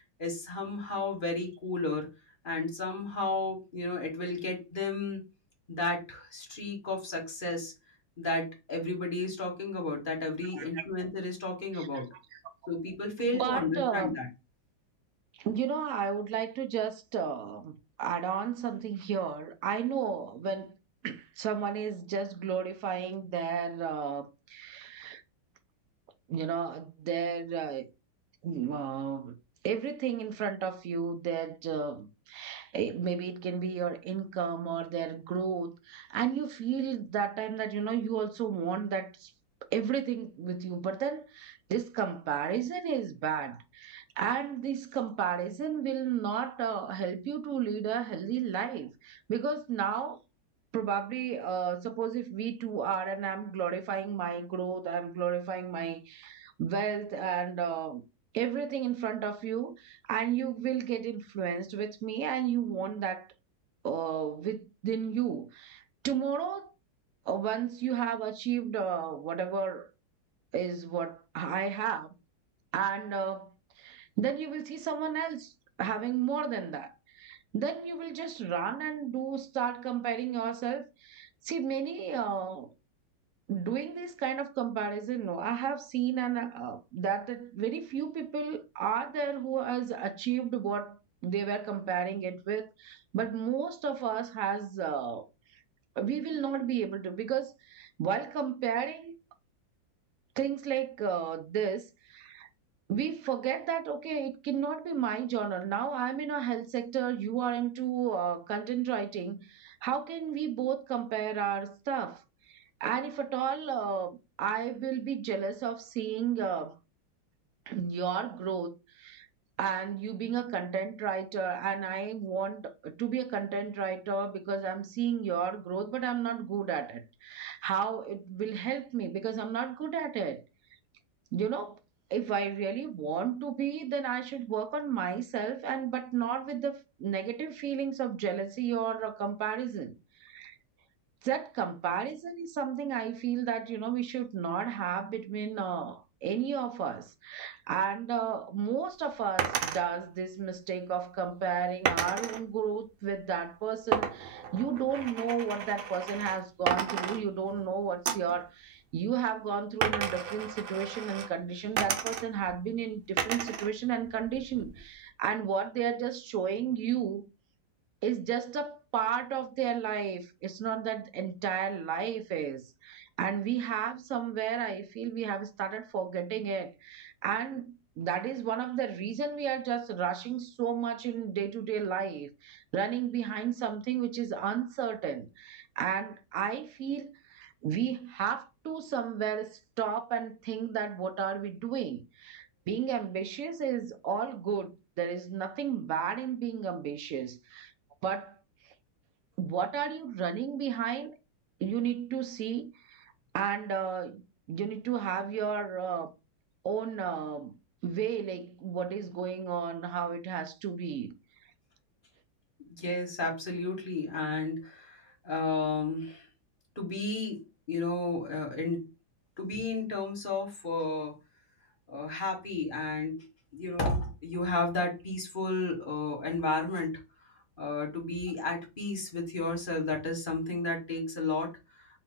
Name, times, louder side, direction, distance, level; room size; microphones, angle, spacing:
voice 1, 0.2-2.1 2.4-5.2 5.7-7.7 8.2-12.1 12.7-14.3 212.6-216.2 216.8-217.4 217.7-218.9 219.4-221.2 221.9-223.3 223.5-227.0 227.6-231.5, left 3 dB, 30° left, 1.2 m, -33 dB
voice 2, 13.3-14.2 15.4-20.8 21.0-25.2 26.3-27.9 28.4-29.4 29.6-39.3 39.7-50.2 50.7-58.0 58.3-63.3 63.8-66.7 67.3-69.9 70.5-72.1 72.7-73.5 73.8-75.5 75.8-82.7 83.5-95.3 96.0-99.1 100.4-102.5 102.9-112.2 112.5-116.7 117.7-119.3 119.6-130.4 131.3-131.8 132.1-140.0 140.2-140.6 141.2-167.2 168.0-197.7 198.0-198.3 199.4-201.1 201.6-204.2 204.5-206.1 206.6-207.5 207.8-211.1, right 8 dB, 65° right, 0.8 m, -33 dB
sound 1, 149.4-149.8 151.8-152.4 153.9-156.4 156.7-157.6 158.1-158.4 159.8-161.3 161.8-162.5 163.2-163.7 164.1-164.8, right 8 dB, 85° right, 1.5 m, -33 dB
4.6 x 2.9 x 3.6 m
omnidirectional pair, 2.1 m